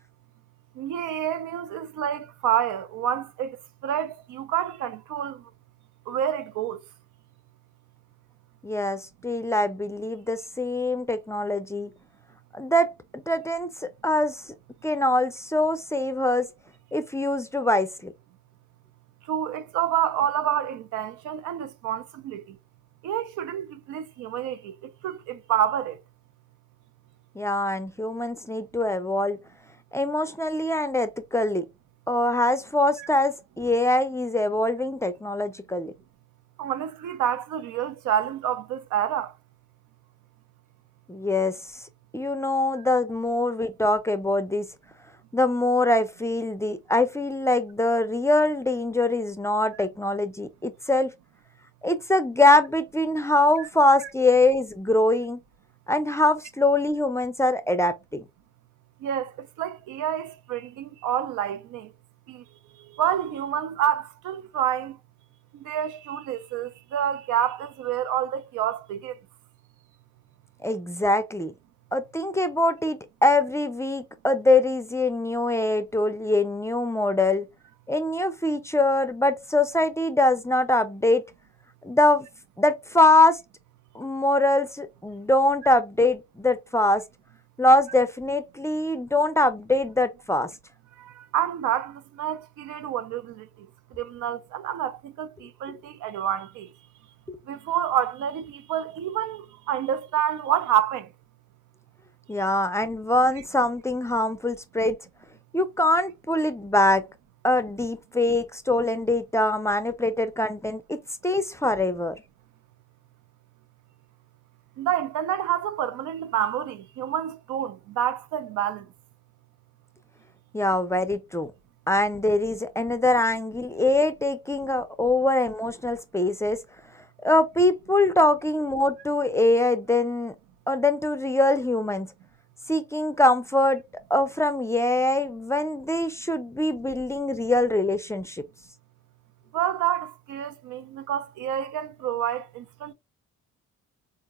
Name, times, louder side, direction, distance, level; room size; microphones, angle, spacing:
voice 1, 0.8-5.4 6.1-6.8 19.3-22.6 23.0-26.0 33.0-33.1 36.6-39.3 49.7-49.8 53.6-53.7 59.0-61.9 62.3-62.4 62.8-65.0 65.5-69.2 91.0-93.5 94.0-96.7 97.5-101.1 114.8-118.9 139.5-142.9, right 10 dB, 80° right, 0.5 m, -28 dB
voice 2, 8.6-11.9 12.5-12.9 13.1-13.7 14.0-14.4 14.8-16.5 16.9-18.1 27.4-29.4 29.9-31.6 32.1-35.9 41.1-41.6 42.1-44.7 45.3-51.1 51.8-55.4 55.9-58.2 70.6-71.5 71.9-77.5 77.9-81.2 81.8-82.3 82.6-83.4 83.9-87.0 87.6-90.5 97.3-97.4 102.3-105.0 105.5-107.1 107.4-111.0 111.2-112.2 120.5-121.5 121.9-126.6 127.2-130.3 130.7-132.1 132.7-133.8 134.1-138.4, left 2 dB, 10° left, 0.4 m, -23 dB
3.7 x 2.8 x 2.4 m
cardioid pair, 90°, 30 cm